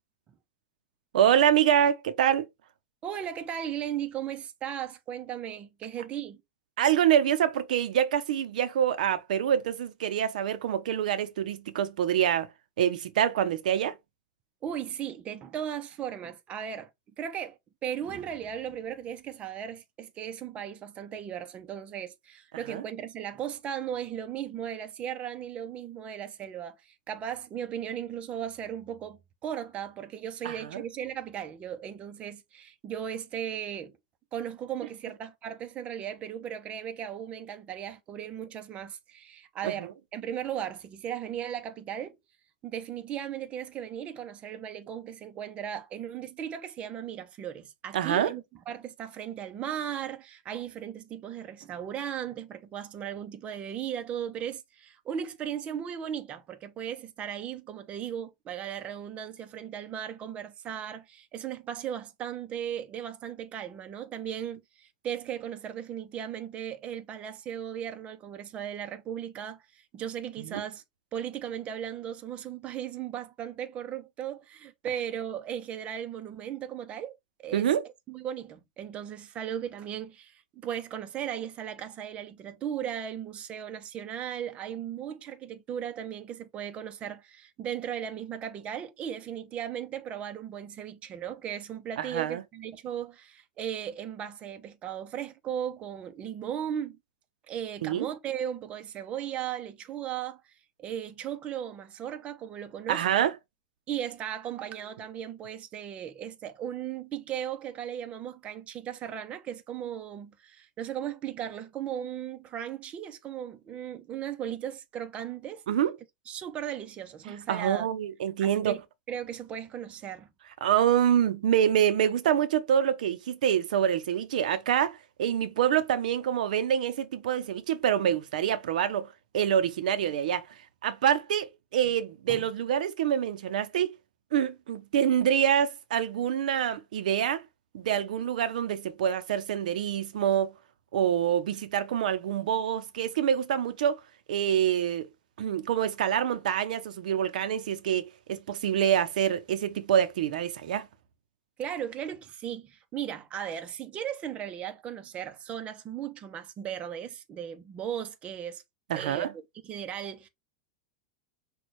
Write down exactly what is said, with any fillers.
Hola amiga, ¿qué tal? Hola, ¿qué tal, Glendy? ¿Cómo estás? Cuéntame, ¿qué es de ti? Algo nerviosa porque ya casi viajo a Perú, entonces quería saber como qué lugares turísticos podría eh, visitar cuando esté allá. Uy, sí, de todas formas. A ver, creo que Perú en realidad lo primero que tienes que saber es, es que es un país bastante diverso. Entonces, lo que Ajá. encuentras en la costa no es lo mismo de la sierra ni lo mismo de la selva. Capaz, mi opinión incluso va a ser un poco corta porque yo soy, de hecho, Ajá. yo soy de la capital. Yo, entonces, yo este, conozco como que ciertas partes en realidad de Perú, pero créeme que aún me encantaría descubrir muchas más. A ver, Ajá. en primer lugar, si quisieras venir a la capital, definitivamente tienes que venir y conocer el malecón que se encuentra en un distrito que se llama Miraflores. Aquí en Ajá. esta parte está frente al mar, hay diferentes tipos de restaurantes para que puedas tomar algún tipo de bebida, todo, pero es una experiencia muy bonita porque puedes estar ahí, como te digo, valga la redundancia, frente al mar, conversar. Es un espacio bastante, de bastante calma, ¿no? También tienes que conocer definitivamente el Palacio de Gobierno, el Congreso de la República. Yo sé que Ujú. quizás políticamente hablando, somos un país bastante corrupto, pero en general el monumento como tal es, Ujú. es muy bonito. Entonces es algo que también puedes conocer. Ahí está la Casa de la Literatura, el Museo Nacional, hay mucha arquitectura también que se puede conocer dentro de la misma capital y definitivamente probar un buen ceviche, ¿no? Que es un platillo que Ajá. está hecho eh, en base de pescado fresco, con limón, eh, Sí. camote, un poco de cebolla, lechuga, eh, choclo o mazorca, como lo conozcas, Ajá. y está acompañado también pues de este, un piqueo que acá le llamamos canchita serrana, que es como, no sé cómo explicarlo, es como un crunchy, es como mm, unas bolitas crocantes, Ujú. que son súper deliciosas, son saladas, Oh, así entiendo. que creo que eso puedes conocer. Um, me, me, me gusta mucho todo lo que dijiste sobre el ceviche. Acá en mi pueblo también como venden ese tipo de ceviche, pero me gustaría probarlo, el originario de allá. Aparte eh, de los lugares que me mencionaste, ¿tendrías alguna idea de algún lugar donde se pueda hacer senderismo o visitar como algún bosque? Es que me gusta mucho eh, como escalar montañas o subir volcanes si es que es posible hacer ese tipo de actividades allá. Claro, claro que sí. Mira, a ver, si quieres en realidad conocer zonas mucho más verdes, de bosques, eh, Ajá. en general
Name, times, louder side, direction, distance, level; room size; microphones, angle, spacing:
voice 1, 1.1-2.5 6.8-12.5 12.8-13.9 22.7-22.8 30.4-30.8 39.6-39.9 47.9-48.3 70.4-70.6 77.5-77.8 92.0-92.4 97.8-98.1 102.9-103.3 115.7-115.9 117.5-118.8 120.6-129.1 129.3-130.5 130.8-133.9 134.3-137.4 137.7-140.5 140.9-144.0 144.3-145.1 145.4-150.9 158.9-159.3, right 9 dB, 85° right, 0.6 m, -26 dB
voice 2, 3.0-6.4 14.6-16.9 17.2-34.0 34.3-42.2 42.6-70.8 71.1-77.2 77.4-77.7 78.1-97.0 97.5-100.4 100.8-103.2 103.9-115.6 116.3-117.9 118.4-118.8 119.1-120.3 132.3-132.4 151.6-158.6 158.9-160.3, right 9 dB, 30° right, 0.7 m, -37 dB
6.1 x 2.3 x 3.1 m
supercardioid pair, 135°, 4 cm